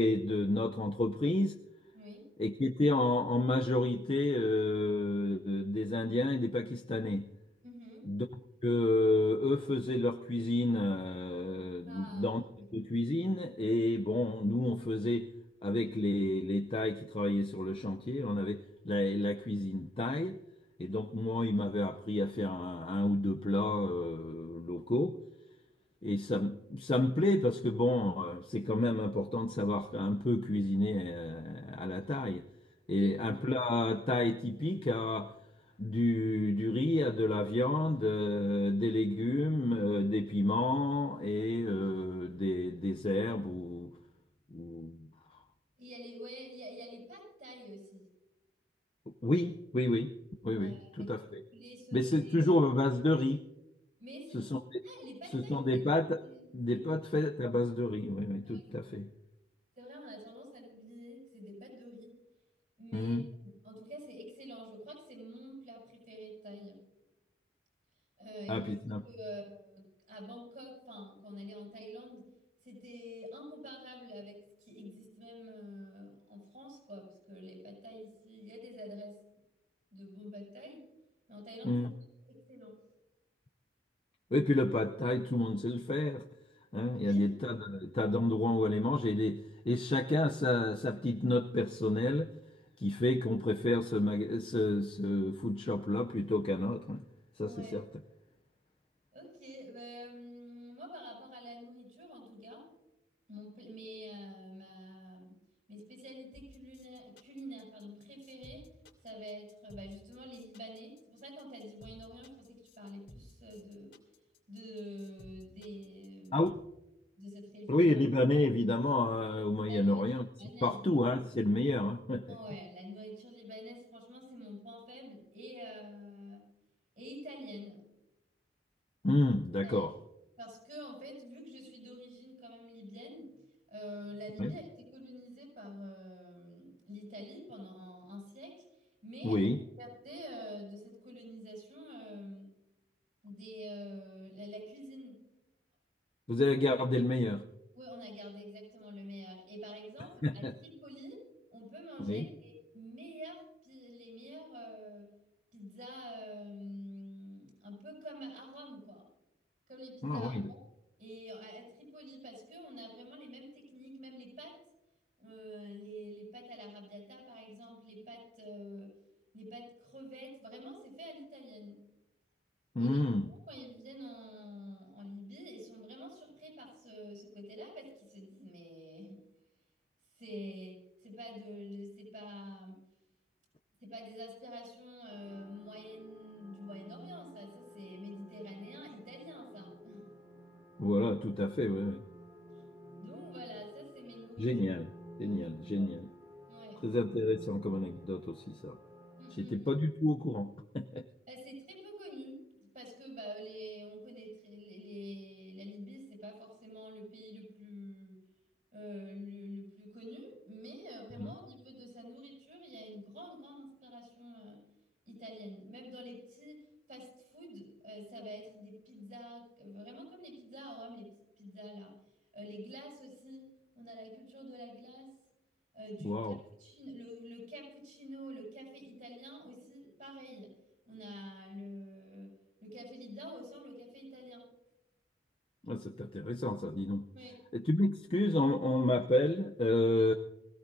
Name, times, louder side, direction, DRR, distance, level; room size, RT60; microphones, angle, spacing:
voice 1, 0.0-1.5 2.4-7.3 8.1-8.3 8.6-12.4 12.7-15.3 15.6-20.4 20.8-25.2 26.0-32.4 32.9-35.3 35.8-43.9 44.5-45.1 49.2-50.1 50.4-51.4 51.9-53.4 54.3-54.8 55.3-56.2 56.5-59.1 62.9-63.3 68.5-69.0 81.6-81.9 84.3-86.2 86.7-89.4 89.7-92.3 92.8-97.0 97.4-97.8 116.3-116.5 117.7-120.3 120.6-122.4 129.0-129.9 134.4-134.6 139.2-139.6 146.3-147.4 150.2-150.5 152.1-152.3 160.0-160.4 172.8-173.3 190.8-192.0 194.4-194.9 195.2-196.1 196.8-198.8 199.4-201.0 211.2-211.3 226.0-226.4 235.6-237.1 237.5-240.1, left 1 dB, 30° left, 5 dB, 0.5 m, -30 dB
voice 2, 7.6-8.1 11.9-12.7 32.9-33.2 45.8-48.0 50.6-51.2 51.5-52.5 54.0-54.6 54.8-55.6 56.2-56.9 58.4-59.0 59.8-62.1 62.8-63.2 63.6-66.8 68.2-68.7 69.0-72.3 72.6-79.2 79.9-80.9 81.3-81.9 82.3-82.8 87.0-87.3 97.4-97.8 99.1-102.7 103.3-105.4 105.7-108.7 109.0-114.0 114.5-116.5 117.2-117.9 119.7-120.0 120.4-120.8 122.3-126.5 126.9-127.8 129.6-129.8 130.4-133.4 133.7-138.7 139.0-139.5 139.8-142.5 143.2-145.2 147.7-151.2 151.5-155.1 155.5-159.0 159.7-160.6 161.0-164.6 165.2-168.9 169.3-171.8 172.8-173.0 173.3-179.2 180.2-180.8 181.0-182.8 183.8-190.0 193.0-194.5 195.2-195.5 196.5-196.8 199.2-199.7 201.3-208.2 208.7-214.6 215.1-222.0 222.3-225.1 225.7-230.5 230.9-232.3 232.6-234.5 237.1-237.4 239.8-240.1, equal, 45° right, -1 dB, 7.7 m, -48 dB
sound 1, 106.3-116.5, left 1 dB, 85° left, 3.1 m, -56 dB
sound 2, 185.1-199.4, right 1 dB, 25° right, 3.3 m, -54 dB
24.0 x 17.0 x 2.6 m, 0.94 s
head